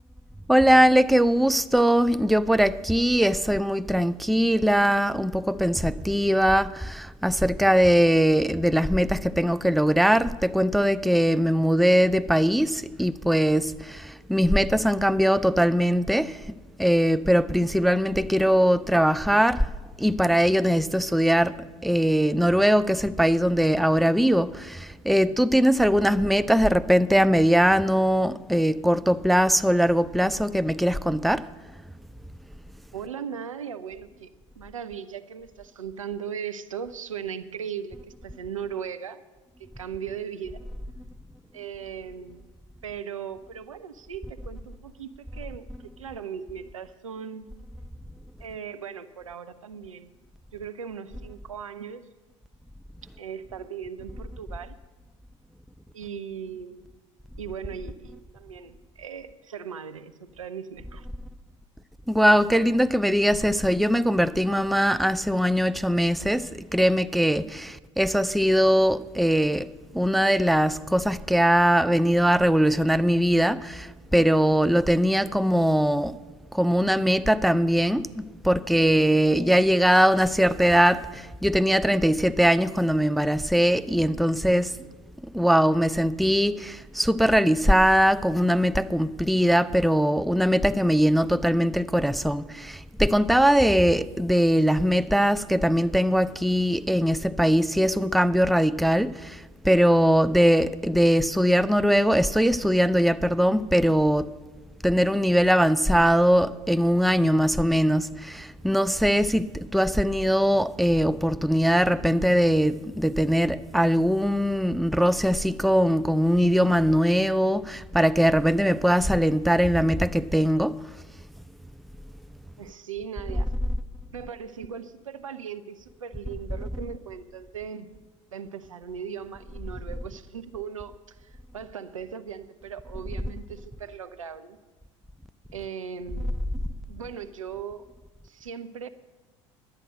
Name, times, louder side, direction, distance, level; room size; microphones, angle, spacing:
voice 1, 0.5-16.4 16.8-19.7 20.0-21.6 21.8-31.5 62.1-69.7 69.9-76.1 76.5-84.8 85.2-104.3 104.8-120.8, equal, ahead, 0.4 m, -21 dB
voice 2, 32.9-39.2 39.6-40.6 41.5-42.4 42.8-47.5 48.4-50.1 50.5-52.1 53.2-54.7 55.9-56.8 57.4-61.1 122.6-123.5 124.1-127.9 128.3-134.6 135.5-136.3 136.9-137.9 138.2-138.9, right 7 dB, 85° right, 0.5 m, -38 dB
11.5 x 9.0 x 7.6 m
figure-of-eight pair, 65°, 16 cm